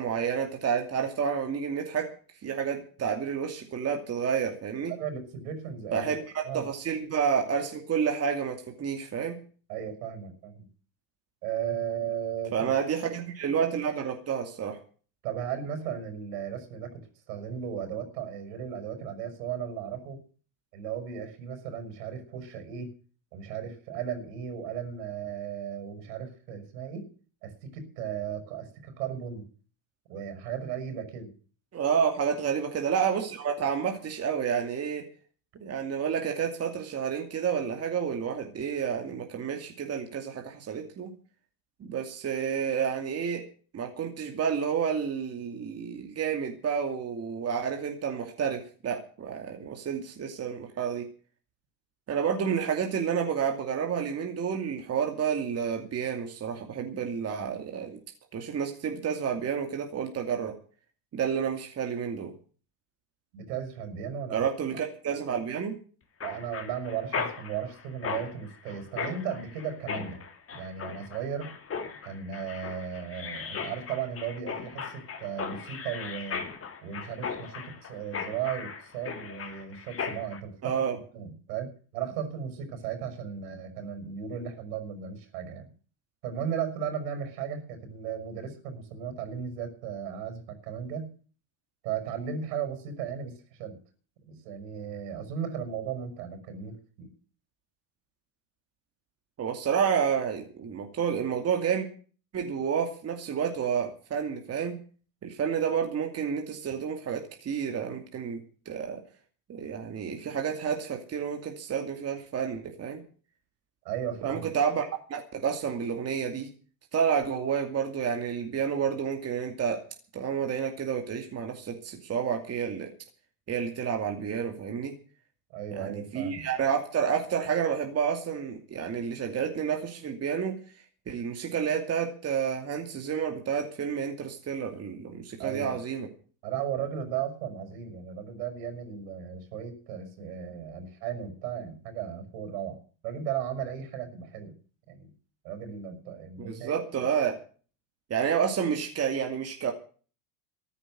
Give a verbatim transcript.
معينة. انت تع- انت عارف طبعا لما بنيجي نضحك في حاجات تعبير الوش كلها بتتغير، فاهمني؟ الاكسبريشنز بحب اكيد انا اه. التفاصيل بقى، ارسم كل حاجة ما تفوتنيش، فاهم؟ ايوه فاهمك فاهم. آه طب فانا دي حاجات من الوقت اللي انا جربتها الصراحة. طب هل مثلا الرسم ده كنت بتستخدم له ادوات تع- غير الادوات العاديه؟ سواء انا اللي اعرفه اللي هو بيبقى فيه مثلا مش عارف فرشه ايه، ومش عارف قلم ايه، وقلم آه ومش عارف اسمها ايه، استيكه آه ك- استيكه كربون، وحاجات غريبه كده. اه حاجات غريبة كده. لا بص ما تعمقتش قوي يعني ايه، يعني بقول لك هي كانت فترة شهرين كده ولا حاجة، والواحد ايه يعني ما كملش كده لكذا حاجة حصلت له. بس آه، يعني ايه ما كنتش بقى اللي هو الجامد بقى وعارف انت المحترف، لا ما وصلتش لسه للمرحلة دي. انا برضو من الحاجات اللي انا بجع- بجربها اليومين دول حوار بقى البيانو الصراحة. بحب ال... يعني كنت بشوف ناس كتير بتعزف على البيانو كده فقلت اجرب. ده اللي انا ماشي فيها اليومين دول. بتعزف على البيانو؟ انا جربت قبل كده تعزف على البيانو؟ انا لا، ما بعرفش اعزف، ما بعرفش استخدم الآلات الموسيقية. استخدمت قبل كده الكمانجة يعني وانا صغير. كان آه، انت عارف طبعا اللي هو بيبقى فيه حصة آه، موسيقى و... ومش عارف نشاط اقتص- زراعي واقتصاد ونشاط صناعي، انت بتختار حاجة اه منهم، فاهم؟ انا اخترت الموسيقى ساعتها عشان آه، كانوا بيقولوا ان احنا بنقعد ما بنعملش حاجة يعني. فالمهم لا، طلعنا بنعمل حاجة. كانت المدرسة كانت مصممة تعلمني ازاي آه، اعزف على الكمانجة. فتعلمت حاجة بسيطة يعني، بس فشلت. بس يعني أظن كان الموضوع ممتع لو كلمت فيه. هو الصراحة الموضوع الموضوع جامد، وهو في نفس الوقت هو فن، فاهم؟ الفن ده برضه ممكن إن أنت تستخدمه في حاجات كتيرة. ممكن ت- يعني في حاجات هادفة كتير ممكن تستخدم فيها الفن، فاهم؟ أيوة يعني ممكن فاهم. تعبر عن نفسك أصلا بالأغنية دي، تطلع جواك برضه. يعني البيانو برضه ممكن إن أنت تغمض عينك كده وتعيش مع نفسك، تسيب صوابعك هي اللي هي اللي تلعب على البيانو، فاهمني؟ أيوة يعني أيوة في فاهم. يعني اكتر اكتر حاجه انا بحبها اصلا، يعني اللي شجعتني ان أنا اخش في البيانو، الموسيقى اللي هي بتاعت آه، هانس زيمر بتاعت فيلم انترستيلر. الموسيقى دي أيوة. عظيمه. لا هو الراجل ده أصلا عظيم يعني. الراجل ده بيعمل آه، شوية آه، س- آه، ألحان وبتاع، يعني حاجة فوق الروعة. الراجل ده لو عمل أي حاجة هتبقى حلوة يعني. الراجل بتاع- المونتاج. بالظبط اه. يعني هي اصلا مش ك يعني مش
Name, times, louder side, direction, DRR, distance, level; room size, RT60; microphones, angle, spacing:
voice 1, 0.0-2.1 2.4-4.9 5.9-6.2 6.5-9.4 12.5-14.8 31.7-35.1 35.5-41.1 41.8-43.4 43.7-51.1 52.1-58.0 58.3-60.6 61.1-62.3 64.3-65.8 80.6-81.0 99.4-101.9 102.3-104.8 105.2-108.4 108.7-109.0 109.5-113.0 114.2-116.5 116.9-119.8 120.1-122.9 123.5-124.9 125.7-130.6 131.1-136.1 146.4-147.4 148.1-149.7, right 7 dB, 30° right, 3 dB, 2.6 m, -30 dB
voice 2, 5.0-6.6 9.7-10.7 11.4-12.7 15.2-20.2 20.7-22.9 23.3-27.1 27.4-29.4 30.1-31.3 63.3-64.4 66.2-70.2 70.5-71.5 72.0-76.4 76.8-80.8 81.1-85.7 86.2-91.1 91.8-93.8 94.3-97.1 113.8-114.5 125.5-126.5 135.4-135.8 136.4-142.8 143.0-144.5 144.9-145.1 145.4-147.1, right 8 dB, 75° right, 10 dB, 5.9 m, -36 dB
Mechanisms, 66.2-80.4, left 6 dB, 30° left, 3.0 m, -37 dB
14.5 x 9.9 x 7.8 m, 0.40 s
supercardioid pair, 120°, 48 cm